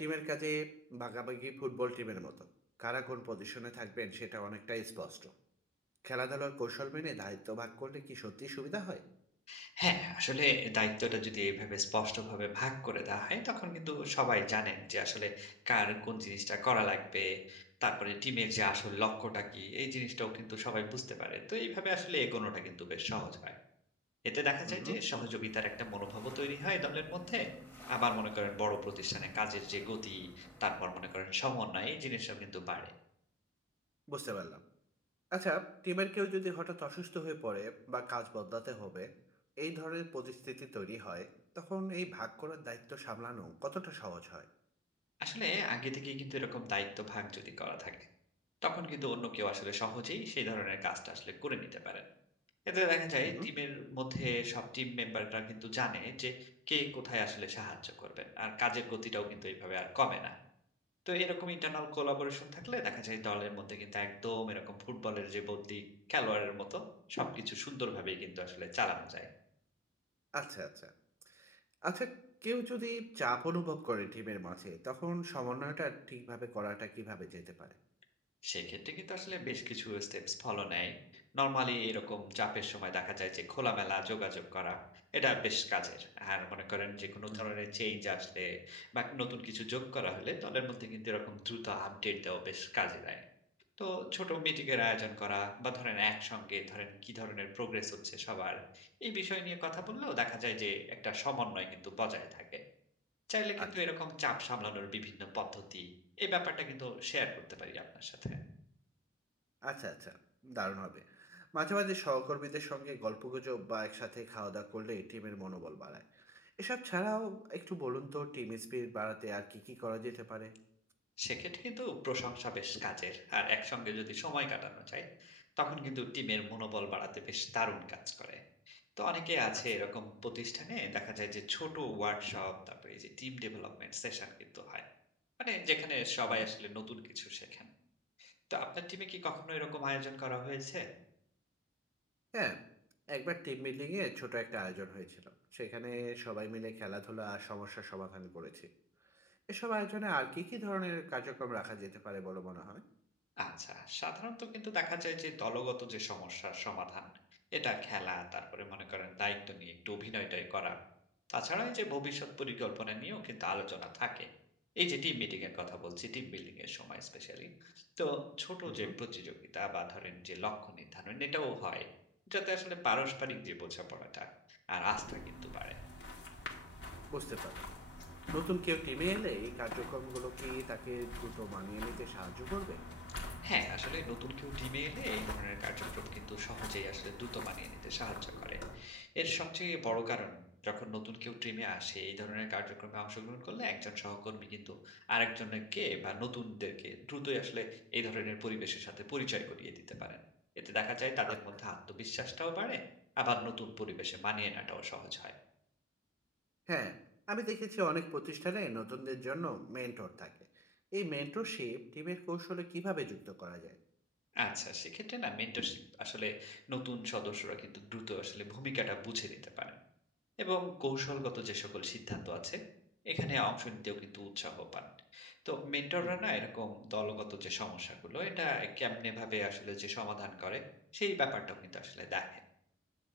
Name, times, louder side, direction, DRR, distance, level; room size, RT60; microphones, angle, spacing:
voice 1, 0.0-2.3 2.8-5.3 6.0-9.0 24.7-25.0 34.1-34.6 35.3-39.1 39.6-41.3 41.6-44.4 53.3-53.5 70.3-70.9 71.3-72.1 72.4-77.7 87.3-87.6 103.6-103.7 109.6-110.1 110.4-120.5 136.3-136.5 142.3-142.6 143.1-145.2 145.5-148.7 149.2-152.8 168.7-169.0 177.1-177.6 178.3-182.8 190.0-190.1 201.3-201.4 206.7-206.9 207.3-210.3 210.6-210.7 210.9-213.8 226.0-226.1, right 1 dB, 15° right, 9 dB, 0.6 m, -40 dB
voice 2, 9.5-23.6 24.3-27.5 27.9-32.9 45.2-47.9 48.6-52.0 52.7-60.3 61.1-65.8 66.1-66.8 67.1-69.3 78.4-84.8 85.1-93.2 93.8-102.6 103.3-105.9 106.2-108.4 121.2-128.4 128.7-134.8 135.4-137.7 138.2-140.9 153.4-157.0 157.5-160.8 161.3-164.3 164.8-171.9 172.3-174.3 174.7-175.8 183.2-200.2 200.6-202.8 203.2-205.3 214.3-219.7 220.4-222.6 223.0-224.9 225.1-230.6 230.9-232.4, left 3 dB, 35° left, 5 dB, 1.0 m, -38 dB
sound 1, 25.5-31.2, equal, 10° left, 0.9 m, -55 dB
sound 2, 174.9-188.7, left 1 dB, 85° left, 1.8 m, -46 dB
9.5 x 4.1 x 7.1 m, 0.70 s
head